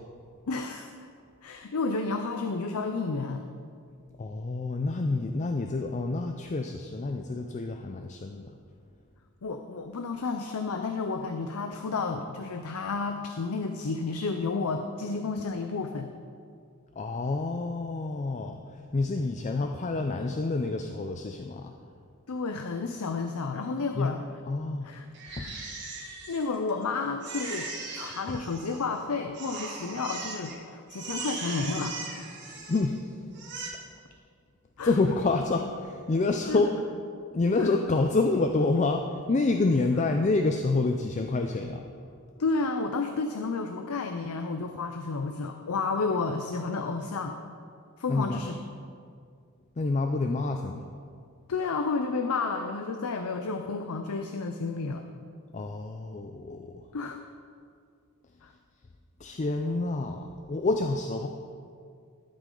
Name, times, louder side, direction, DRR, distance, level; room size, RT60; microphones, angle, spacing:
voice 1, 0.5-0.9 1.4-3.4 9.4-16.1 22.3-24.2 24.8-25.1 25.5-25.6 26.3-32.0 34.8-35.0 36.5-36.7 37.6-37.7 42.4-47.4 48.0-48.6 51.5-55.0 56.9-57.2 58.4-58.5, left 4 dB, 80° left, 6 dB, 0.6 m, -31 dB
voice 2, 4.2-8.5 17.0-18.6 18.9-21.7 24.0-24.1 24.5-24.9 25.4-25.5 28.3-28.4 32.5-33.0 34.8-36.7 37.3-41.8 48.1-48.4 49.8-50.8 55.5-56.7 59.2-61.3, left 3 dB, 30° left, 5 dB, 0.4 m, -28 dB
Crying sobbing, 25.1-26.8 27.2-29.0 29.3-30.6 30.9-33.0 33.3-33.7, right 4 dB, 50° right, 1.8 m, -39 dB
13.0 x 8.2 x 3.9 m, 2.3 s
head